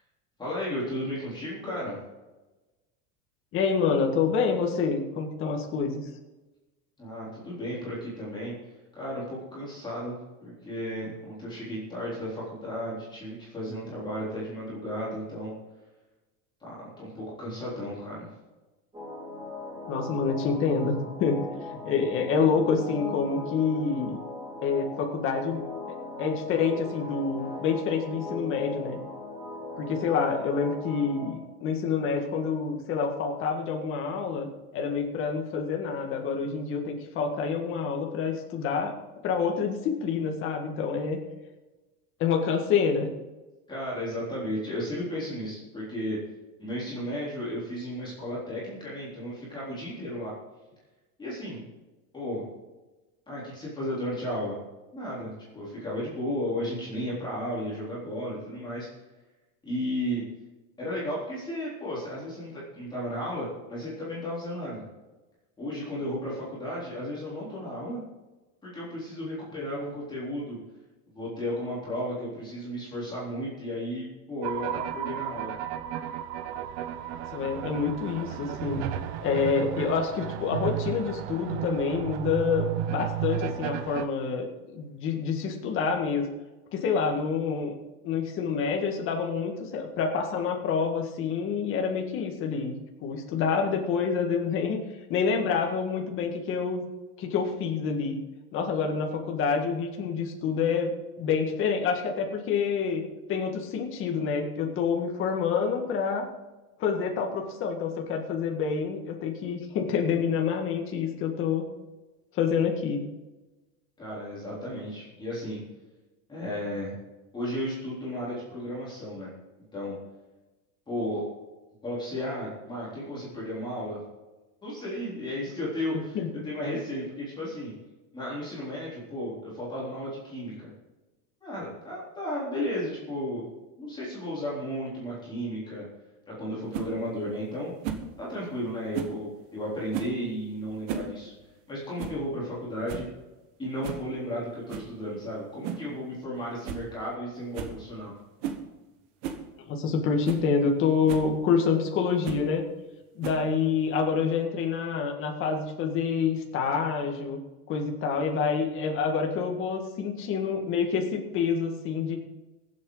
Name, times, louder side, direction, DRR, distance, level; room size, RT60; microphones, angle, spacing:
voice 1, 0.4-2.0 7.0-8.5 8.9-15.5 16.6-18.3 43.7-46.2 46.6-50.3 51.2-51.6 52.1-52.5 53.3-54.6 54.9-58.9 59.6-60.2 60.8-64.8 65.6-68.0 68.6-70.6 71.1-75.5 114.0-115.6 116.3-116.9 117.3-119.3 119.7-119.9 120.9-121.2 121.8-124.0 124.6-126.2 126.4-127.7 128.1-130.7 131.4-133.4 133.8-135.8 136.3-137.7 138.2-141.3 141.7-143.1 143.6-148.1, equal, 10° left, -7 dB, 3.6 m, -34 dB
voice 2, 3.5-6.1 19.9-21.4 21.7-24.2 24.6-25.6 26.2-29.0 29.8-39.0 39.2-41.2 42.2-43.1 77.3-78.8 79.2-86.3 86.7-87.8 88.0-94.8 95.1-96.9 97.2-98.2 98.5-100.9 101.2-103.0 103.3-106.3 106.8-111.6 112.3-113.1 126.1-126.5 149.7-152.6 153.1-157.4 157.7-162.2, left 5 dB, 30° left, 2 dB, 1.8 m, -27 dB
sound 1, 18.9-31.3, left 3 dB, 10° right, 2.5 m, -39 dB
sound 2, 74.4-84.1, right 11 dB, 35° right, 0.6 m, -33 dB
sound 3, 136.7-136.9 137.8-138.1 138.9-139.2 139.9-140.2 140.7-141.1 141.4-141.5 142.0-142.2 142.6-142.7 142.9-143.1 143.8-144.1 144.7-144.9 145.6-145.9 146.2-146.3 146.6-146.9 147.1-147.2 147.5-147.8 148.4-148.6 149.2-149.4 149.9-150.0 150.2-150.5 151.1-151.3 152.2-152.5 153.2-153.6, right 7 dB, 55° right, 1.6 m, -34 dB
23.0 x 8.0 x 4.0 m, 1.1 s
supercardioid pair, 175°, 43 cm